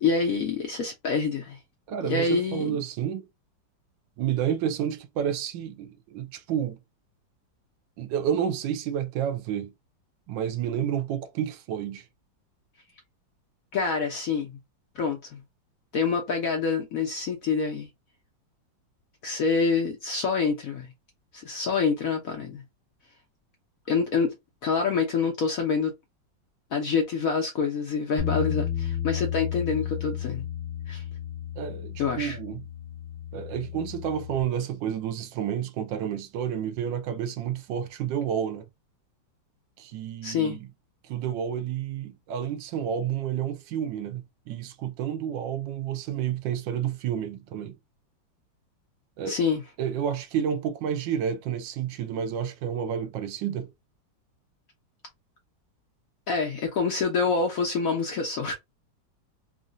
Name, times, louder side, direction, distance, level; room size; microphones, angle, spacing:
voice 1, 0.0-1.6 2.0-2.8 13.7-14.5 15.0-15.4 15.9-17.9 19.2-20.9 21.3-22.6 23.9-24.3 24.6-25.9 26.7-30.4 30.9-31.0 32.0-32.4 40.2-40.6 49.3-49.6 56.3-58.5, left 5 dB, 65° left, 0.8 m, -26 dB
voice 2, 1.9-3.3 4.2-6.8 8.0-9.7 10.3-12.0 31.6-32.6 33.3-38.7 39.8-40.7 41.1-47.7 49.2-49.4 49.8-53.7, right 9 dB, 80° right, 1.3 m, -30 dB
Bass guitar, 28.2-34.4, left 10 dB, 25° left, 1.0 m, -33 dB
3.8 x 2.1 x 2.5 m
omnidirectional pair, 2.0 m